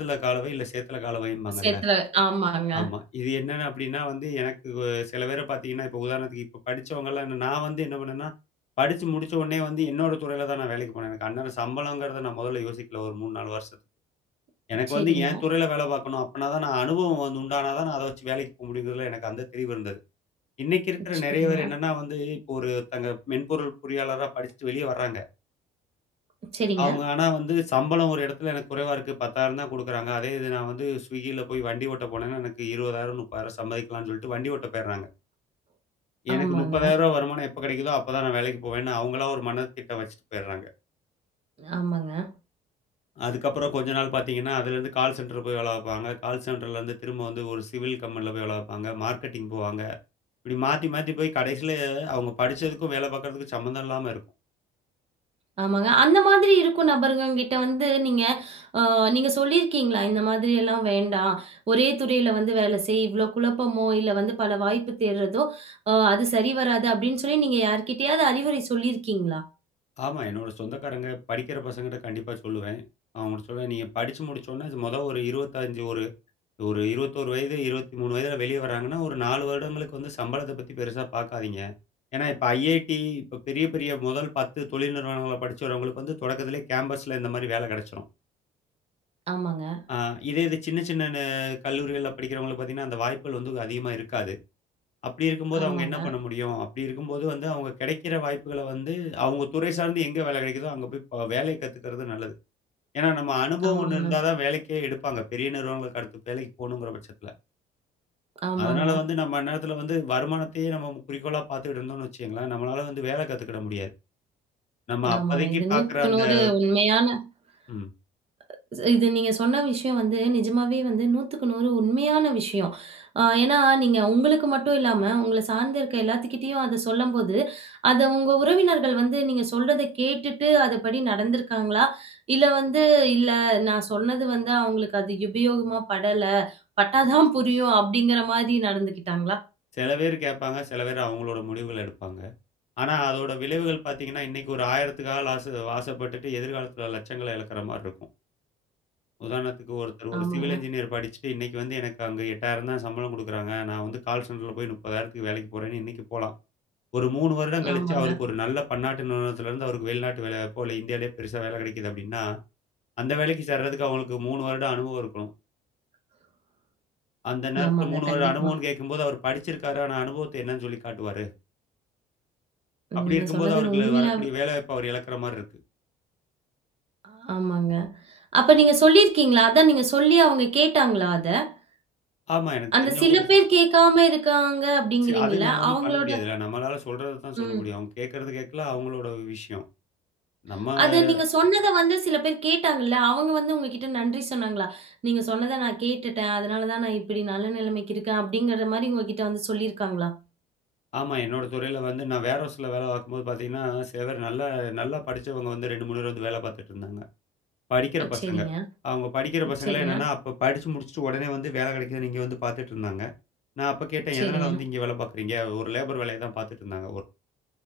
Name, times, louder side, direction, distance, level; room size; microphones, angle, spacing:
voice 1, 0.0-1.8 2.7-8.3 8.8-13.7 14.7-20.0 20.6-25.2 26.8-35.1 36.3-40.7 43.2-50.0 50.4-54.2 70.0-72.9 73.1-76.1 76.6-81.7 82.1-88.0 89.9-94.4 95.0-102.3 102.9-107.3 108.6-113.9 114.9-116.5 117.7-117.9 139.8-142.3 142.8-147.9 149.2-156.3 156.9-162.4 163.0-165.3 167.2-171.3 172.9-175.5 182.3-183.2 185.0-189.6 190.4-191.2 200.9-207.0 207.7-208.5 208.8-213.1 213.6-217.0, left 6 dB, 40° left, 0.6 m, -29 dB
voice 2, 1.6-2.9 14.9-15.4 21.4-21.7 26.5-27.0 36.3-36.9 41.6-42.3 55.6-69.5 89.3-89.9 95.6-96.1 103.6-104.2 108.4-109.0 115.0-117.3 118.7-139.4 150.1-150.6 157.6-158.2 167.6-168.5 172.9-174.3 177.0-181.6 182.7-186.2 187.4-187.7 190.8-200.2 208.2-208.6 209.7-210.0 214.2-214.6, right 4 dB, 35° right, 0.6 m, -23 dB
3.2 x 2.5 x 2.8 m
cardioid pair, 110°, 17 cm